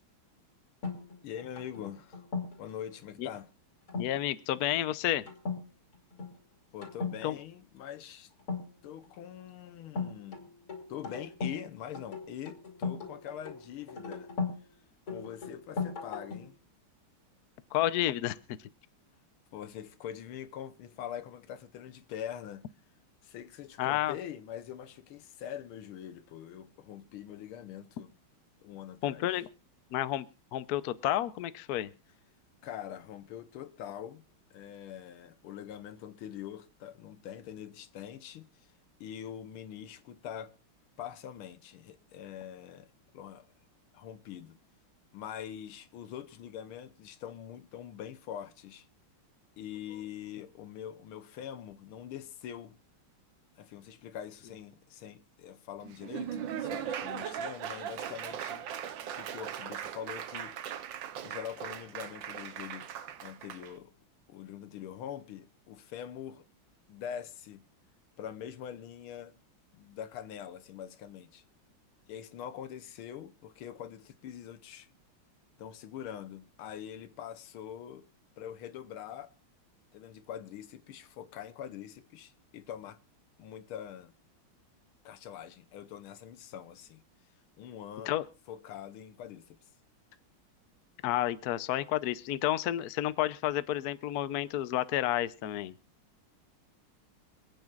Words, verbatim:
E aí, meu amigo? Boa noite, como é que E, tá? e aí, amigo, tô bem, e você? Pô, tô Como- bem, mas tô com. Tô bem e, mas não, e tô com aquela dívida com você pra ser paga, hein? Qual dívida? Pô, você ficou de me, com- me falar aí como é que tá seu treino de perna. Sei que eu te Ah, contei, mas eu machuquei sério meu joelho, pô. Eu rompi meu ligamento um ano rompeu, atrás. ele- mas rom- rompeu total? Como é que foi? Cara, rompeu total. É, o ligamento anterior tá- não tem, tá inexistente. E o menisco tá parcialmente é, rompido. Mas os outros ligamentos estão muito tão bem fortes. E o meu, o meu fêmur não desceu. Enfim, não sei explicar isso sem, sem é, falando direito, só, só mostrando, mas basicamente o que você falou que em geral, quando o ligamento do joelho anterior, o ligamento anterior rompe, o fêmur desce para a mesma linha da canela, assim, basicamente. E aí isso não aconteceu porque o quadríceps e os outros estão segurando. Aí ele passou para eu redobrar treino de quadríceps, focar em quadríceps e tomar muita cartilagem. Aí eu tô nessa missão, assim. Um ano Então, focado em quadríceps. ah, então é só em quadríceps. Então você você não pode fazer, por exemplo, movimentos laterais também.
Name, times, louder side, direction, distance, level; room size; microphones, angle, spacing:
sound 1, 0.8-2.7 3.9-4.2 4.5-4.8 5.3-5.6 5.9-6.3 6.8-7.2 8.4-9.1 10.0-11.6 11.9-14.6 15.1-16.5, left 4 dB, 45° left, 3.2 m, -37 dB
voice 1, 1.2-2.3 2.6-3.5 6.7-8.3 8.8-10.5 10.9-14.3 15.1-16.6 19.5-22.6 23.2-28.1 28.6-29.3 32.6-38.7 39.0-40.5 41.0-43.5 43.9-44.6 45.1-48.9 49.6-52.8 53.6-58.7 59.1-60.6 61.2-62.9 63.2-63.9 64.3-66.5 66.9-67.6 68.2-69.3 69.7-71.4 72.1-74.9 75.6-78.1 78.4-79.3 79.9-83.0 83.4-84.1 85.1-87.0 87.6-88.1 88.5-89.6, left 9 dB, 85° left, 1.7 m, -44 dB
voice 2, 4.0-5.2 7.2-7.3 17.7-18.6 23.8-24.1 29.0-29.5 29.9-30.3 30.5-31.9 88.1-88.2 91.0-95.7, left 13 dB, 65° left, 0.9 m, -30 dB
Laughter / Applause, 55.8-63.7, right 9 dB, 70° right, 1.5 m, -39 dB
27.0 x 9.2 x 2.4 m
omnidirectional pair, 2.3 m